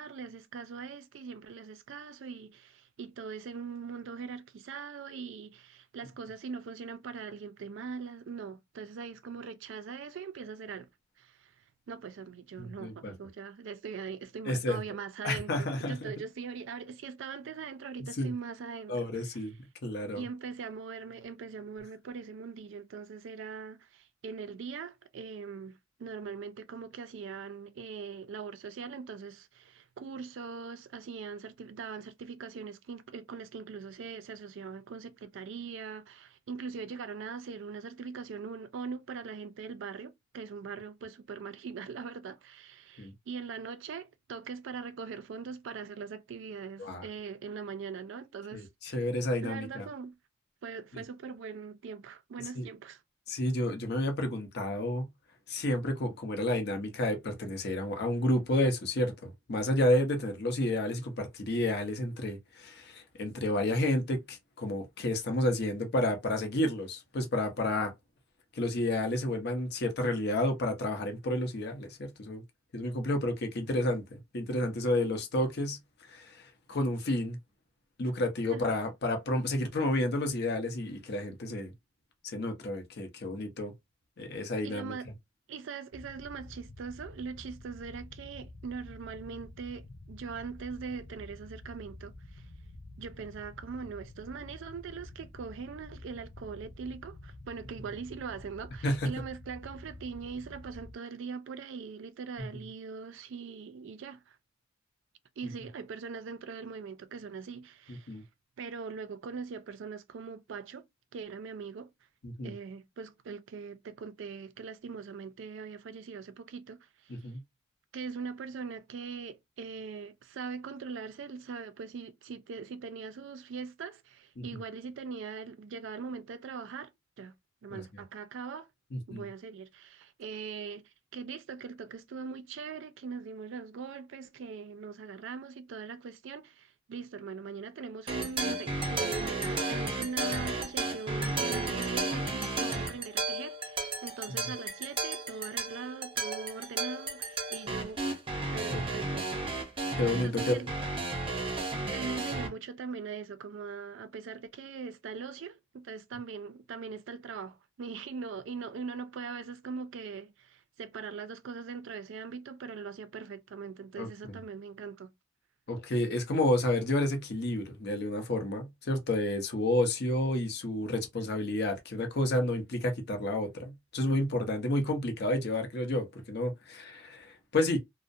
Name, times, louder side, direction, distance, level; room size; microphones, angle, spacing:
voice 1, 0.0-10.9 11.2-11.5 11.9-19.4 20.1-49.0 49.4-50.1 50.6-53.0 78.5-78.6 84.6-85.1 85.5-92.5 93.0-104.4 105.4-108.1 108.6-110.9 111.1-111.9 112.4-117.3 117.9-126.9 127.2-127.3 127.6-128.7 129.1-148.0 148.5-149.4 149.8-150.7 151.9-165.1, right 5 dB, 70° right, 0.4 m, -41 dB
voice 2, 12.6-13.1 14.5-14.8 15.2-16.1 18.2-18.3 18.9-19.5 19.8-20.2 43.0-43.1 46.8-47.0 48.5-49.9 50.9-51.0 52.6-52.7 53.3-55.1 55.5-67.9 68.6-72.4 72.7-75.8 76.1-77.4 78.0-81.7 82.2-83.7 84.2-84.9 98.8-99.1 108.1-108.2 112.2-112.5 117.1-117.4 124.4-124.5 127.7-127.8 128.9-129.2 148.7-148.8 149.9-150.6 164.0-164.1 165.7-177.8, left 1 dB, 55° left, 0.7 m, -30 dB
sound 1, 85.9-100.9, left 2 dB, 30° left, 0.3 m, -49 dB
sound 2, 138.1-152.5, right 3 dB, 30° right, 0.6 m, -33 dB
2.3 x 2.0 x 2.6 m
head